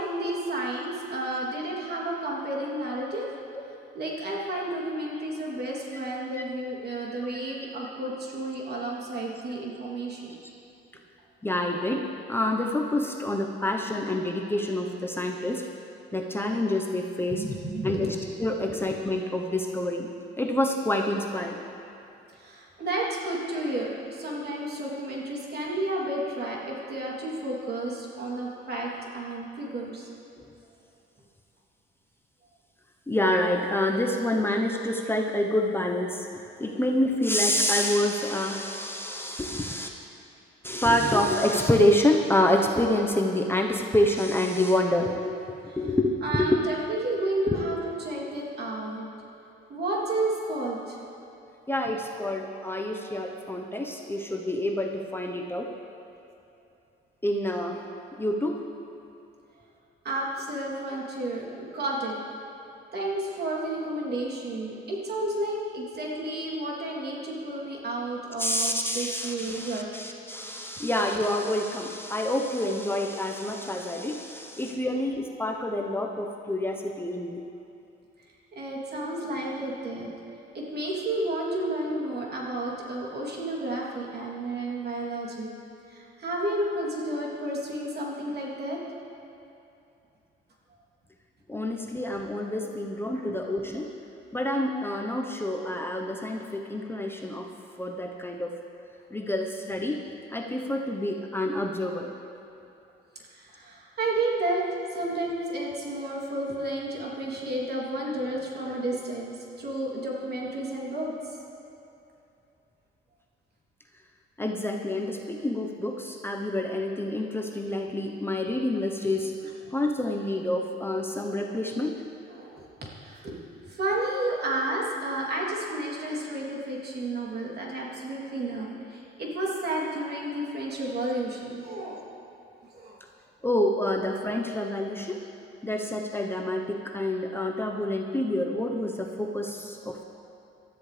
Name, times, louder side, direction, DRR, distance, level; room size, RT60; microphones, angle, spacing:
voice 1, 0.0-3.3 3.9-10.3 17.3-18.1 18.7-18.8 22.3-30.1 45.7-45.8 46.2-49.0 49.7-51.0 60.0-62.1 62.9-69.9 78.5-80.1 80.5-85.5 85.9-88.8 93.1-93.4 103.3-111.1 122.3-123.3 123.7-132.0 132.7-133.0 133.8-133.9, right 1 dB, 55° right, -4 dB, 3.2 m, -31 dB
voice 2, 11.4-15.7 16.1-17.4 17.8-20.1 20.4-21.6 33.1-39.9 40.6-46.6 47.5-47.6 51.7-55.7 57.2-57.8 58.2-58.6 68.4-77.4 91.5-93.9 94.3-97.5 97.8-98.6 99.1-100.0 100.3-102.1 114.4-119.3 119.7-122.0 133.4-135.2 135.6-140.1, left 1 dB, 10° left, 1 dB, 1.0 m, -27 dB
19.0 x 13.0 x 3.4 m, 2.7 s
cardioid pair, 90°, 20 cm